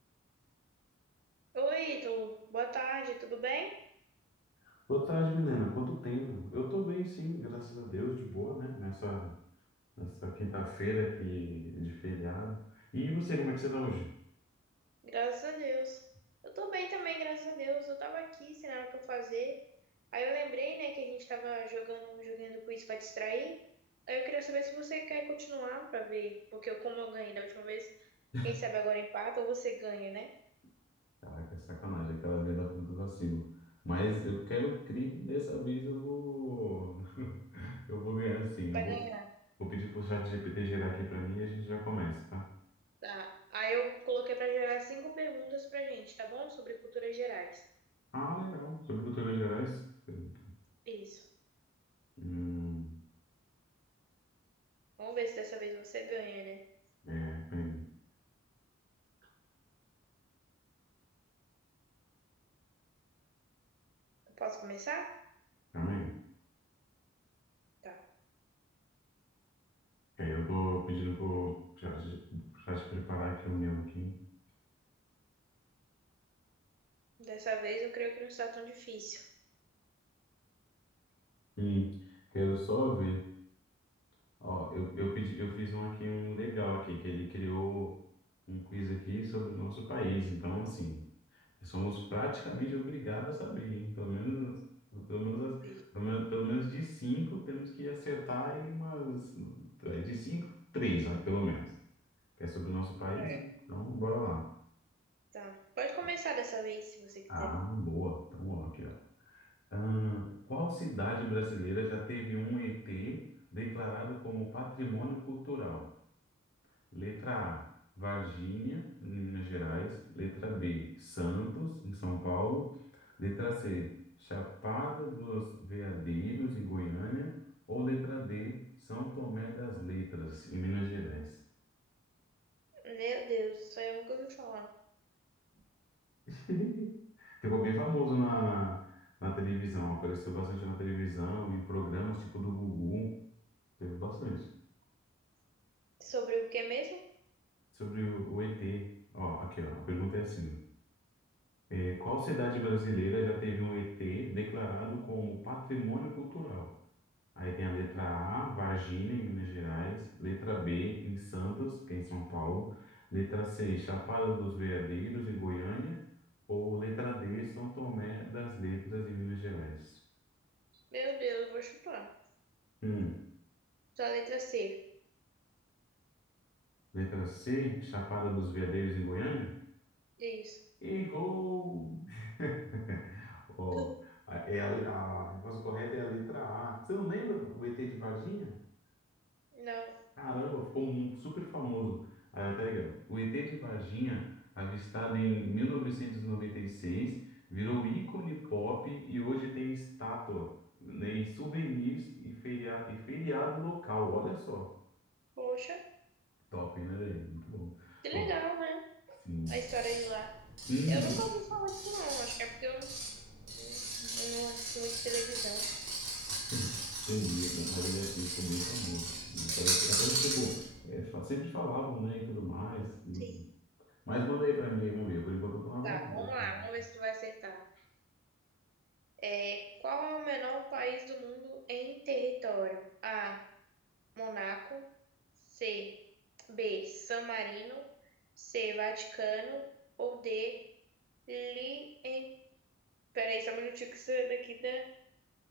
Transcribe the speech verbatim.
Oi, Ítalo. Boa tarde, tudo bem? Boa tarde, Milena. Quanto tempo? Eu tô bem, sim, graças a Deus, de boa, né? Nessa, nessa quinta-feira aqui de feriado. E você, como é que você tá hoje? Graças a Deus. Eu tô bem também, graças a Deus. Eu tava aqui sem nada pra fazer. Aí eu lembrei, né, que a gente tava jogando um joguinho do quiz pra distrair. Aí eu queria saber se você quer continuar pra ver, porque eu, como eu ganhei da última vez, quem sabe agora empata ou você ganha, né? Caraca, é sacanagem, aquela vez da fruta do vacilo. Mas eu quero crer que dessa vez eu vou. Eu vou ganhar sim. Eu Vai vou, ganhar. vou pedir pro chat G P T gerar aqui pra mim e a gente já começa, tá? Tá. Aí eu coloquei pra gerar cinco perguntas pra gente, tá bom? Sobre culturas gerais. Ah, legal. Sobre culturas gerais? Isso. Hum, Vamos ver se dessa vez você ganha, né? é, é. Eu posso começar? Calma aí. Tá. É, eu tô pedindo pro chat, pro chat preparar aqui a reunião aqui. Dessa vez eu creio que não está tão difícil. Hum, quero só ver. Ó, eu, eu, pedi, eu fiz um aqui, um legal aqui, que ele criou um quiz aqui sobre o nosso país. Então, assim, somos praticamente obrigados a saber, hein? Pelo menos, pelo menos, as- pelo menos, pelo menos de cinco temos que acertar aí umas. De cinco, três, né, pelo menos. Que é sobre o nosso país. É. Então, bora lá. Tá. Pode começar dessa vez, se você quiser. Ah, boa. Então, ó, aqui, ó. Ah, qual cidade brasileira já teve um E T declarado como patrimônio cultural? Letra A, Varginha, em Minas Gerais. Letra B, Santos, em São Paulo. Letra C, Chapada dos Veadeiros, em Goiânia. Ou letra D, São Tomé das Letras, em Minas Gerais. Meu Deus, isso aí eu nunca ouvi falar. Ficou bem famoso na, na televisão, apareceu bastante na televisão, em programas tipo do Gugu, teve bastante. Sobre o que mesmo? Sobre o, o E T, ó, aqui ó, a pergunta é assim, é, qual cidade brasileira já teve um E T declarado como patrimônio cultural? Aí tem a letra A, Varginha, em Minas Gerais, letra B, em Santos, que é em São Paulo, letra C, Chapada dos Veadeiros, em Goiânia, ou letra D, São Tomé das Letras, em Minas Gerais. Meu Deus, eu vou chutar. Hum. Só a letra C. Letra C, Chapada dos Veadeiros, em Goiânia? Isso. Errou! Ó, a, é a, a resposta correta é a letra A. Você não lembra do E T de Varginha? Não. Caramba, ficou um super famoso. Aí, tá ligado? O E T de Varginha, avistado em mil novecentos e noventa e seis, virou ícone pop e hoje tem estátua, né, em souvenirs e feriado, e feriado local. Olha só. Poxa, Top, né, velho? Muito bom. que Ó, legal, né? A sim. história de lá. Eu nunca Uhum. ouvi falar disso, não. Acho que é porque eu não, não assisto muito televisão. Entendi, mas ele é ficou bem famoso. E parece, até, tipo, é, fa- sempre falavam, né, e tudo mais. Sim. E- Mas manda aí pra mim, vamos ver. Por enquanto eu tô na Tá, vamos lá. Vamos ver se tu vai acertar. É, qual é o menor país do mundo em território? A. Monaco. C. B. San Marino. C. Vaticano. Ou D. Li em. Peraí, só um minutinho que isso é daqui da.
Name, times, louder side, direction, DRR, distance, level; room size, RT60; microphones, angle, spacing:
voice 1, 1.5-3.8 15.0-16.0 16.4-19.6 20.1-23.6 24.1-27.9 28.4-30.3 38.7-39.3 43.0-47.6 50.9-51.2 55.0-56.7 64.4-65.2 67.8-68.0 77.2-79.3 95.6-95.8 103.2-103.4 105.3-107.6 132.7-134.7 146.0-147.0 170.9-172.2 174.0-174.9 180.2-180.6 183.8-184.0 189.5-190.1 205.4-205.9 208.0-209.2 209.5-210.4 210.9-213.0 213.5-215.7 223.2-223.5 225.8-227.6 229.2-233.4 234.2-234.9 235.6-236.0 236.5-237.9 238.4-239.7 240.0-240.7 241.3-242.4 243.1-244.9, right 4 dB, 50° right, 5 dB, 0.3 m, -37 dB
voice 2, 4.9-9.3 10.0-12.6 12.9-14.1 28.3-28.5 31.2-33.5 33.8-38.9 39.6-42.5 48.1-49.8 50.1-50.3 52.2-53.0 57.0-57.8 65.7-66.1 70.2-74.2 81.6-81.9 82.3-83.3 84.4-87.9 88.5-91.0 91.6-94.6 94.9-101.7 102.4-104.5 107.3-108.9 109.3-109.4 109.7-113.2 113.5-115.9 116.9-117.6 118.0-123.9 124.2-127.4 127.7-128.6 128.9-131.3 136.3-136.9 137.2-143.1 143.8-144.5 147.8-148.9 149.1-150.6 151.7-156.7 157.4-166.0 166.5-169.8 172.8-173.2 176.9-179.5 180.8-183.9 184.3-188.5 190.2-192.0 192.3-194.3 194.6-197.2 197.5-200.5 200.8-204.7 206.5-208.2 209.2-209.6 210.7-211.2 216.5-223.4 224.1-226.5, equal, 55° left, -3 dB, 0.8 m, -36 dB
sound 1, 209.5-220.8, right 2 dB, 70° right, 0.8 m, -37 dB
2.6 x 2.0 x 3.3 m, 0.66 s
head